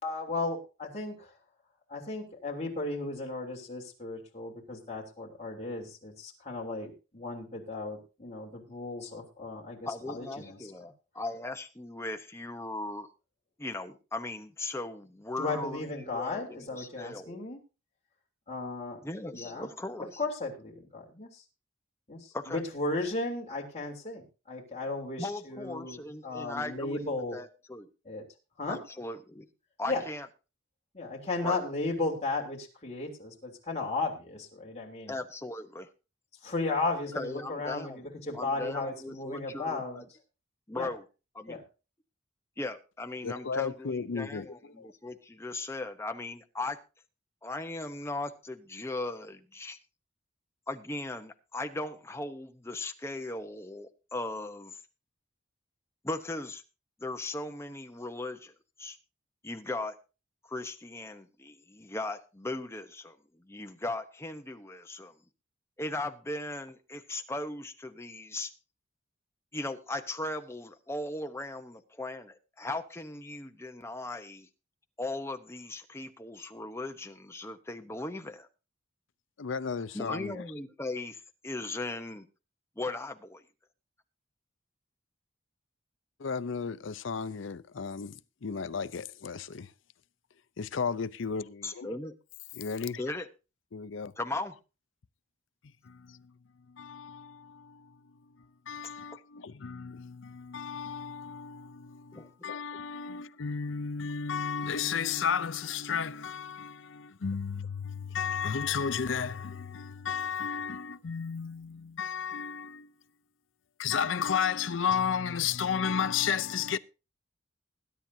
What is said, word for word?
Uh, well, I think I think everybody who's an artist is spiritual because that's what art is. It's kind of like one without, you know, the rules of, uh, I guess, I religion. I asked you if you're, you know, I mean, so we're. Do I believe in God? Is that what you're asking me? Uh, yes, yeah, of course. Of course, I believe in God. Yes. Yes. Okay. Which version? I can't say. I, I don't wish well, to course, and, um, and I label that it. Huh? Absolutely. I yeah. can't. Yeah, I cannot right. label that which creates us, but it's kind of obvious, right? I mean, absolutely. It's pretty obvious when you look I'm around, down. when you look at your I'm body, how it's moving about. Bro, I mean, yeah. yeah, I mean, it's I'm totally down with what you just said. I mean, I, I am not the judge. Again, I don't hold the scale of, because there's so many religions. You've got Christianity, you got Buddhism, you've got Hinduism, and I've been exposed to these, you know, I traveled all around the planet. How can you deny all of these people's religions that they believe in? I've got another song. My only faith is in what I believe in. I have another a song here. Um, you might like it, Wesley. It's called If You Were Me. You ready? Hit it. Here we go. Come on. They say silence is strength. But who told you that? Cause I've been quiet too long and the storm in my chest is getting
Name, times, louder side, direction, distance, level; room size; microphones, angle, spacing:
voice 1, 0.0-1.4 1.9-10.9 15.4-17.6 18.5-19.0 19.3-19.7 20.0-21.4 22.1-27.4 28.0-28.2 28.6-28.8 29.9-30.0 30.9-35.2 36.4-40.0 40.7-40.9 41.5-41.6, left 2 dB, 35° left, 3.2 m, -35 dB
voice 2, 9.9-13.1 13.6-17.4 19.0-20.2 22.3-22.6 25.2-27.9 28.7-29.5 29.8-30.3 31.4-31.6 35.1-35.9 37.1-38.0 38.3-39.8 40.7-41.0 41.3-41.6 42.6-46.8 47.4-49.8 50.7-54.8 56.0-56.6 57.0-58.5 58.8-59.0 59.4-59.9 60.5-65.1 65.8-68.5 69.5-74.5 75.0-78.5 79.9-82.3 82.8-83.4 91.6-92.2 93.0-93.3 94.2-94.6 102.1-102.3, left 2 dB, 15° left, 0.9 m, -38 dB
voice 3, 43.2-44.5 44.8-44.9 79.4-80.4 86.2-88.1 88.4-89.7 90.6-91.9 92.6-93.0 93.7-94.1 95.9-96.2 96.7-97.9 98.7-112.9 113.8-116.8, left 6 dB, 75° left, 0.6 m, -33 dB
21.0 x 10.5 x 2.8 m
head